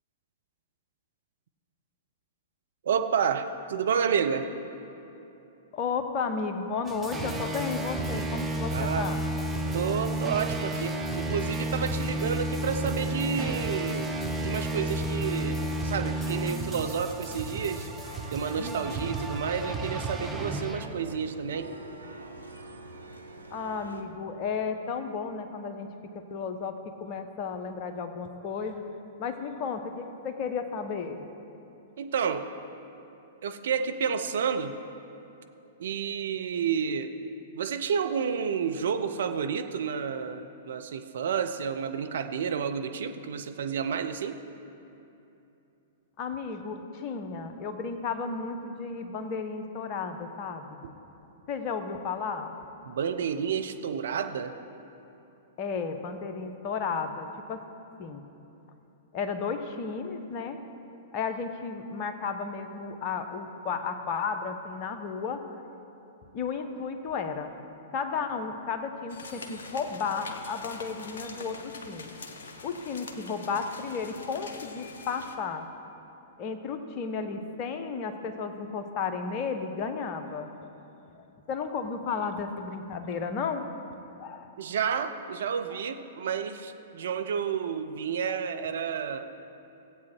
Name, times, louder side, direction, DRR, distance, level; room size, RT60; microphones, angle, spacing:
voice 1, 2.8-4.5 8.7-9.1 9.7-17.9 18.3-21.7 32.0-32.5 33.4-34.8 35.8-37.2 37.5-44.4 52.9-54.5 84.6-89.3, right 7 dB, 60° right, 8 dB, 0.6 m, -30 dB
voice 2, 5.7-9.2 18.6-19.1 23.5-25.9 26.1-28.8 29.2-31.3 46.2-50.8 51.5-52.5 55.6-57.6 58.0-58.2 59.1-60.6 61.1-65.4 66.3-67.5 67.9-72.2 72.6-75.7 76.4-80.5 81.5-83.6 84.2-84.5 88.3-88.4, left 5 dB, 40° left, 7 dB, 1.0 m, -33 dB
sound 1, 6.9-21.2, right 1 dB, 10° right, 1.0 m, -32 dB
sound 2, 16.9-24.0, right 2 dB, 85° right, 0.9 m, -47 dB
sound 3, 69.1-75.4, left 3 dB, 65° left, 1.0 m, -44 dB
15.5 x 8.4 x 4.6 m, 2.9 s
figure-of-eight pair, 105°, 0 cm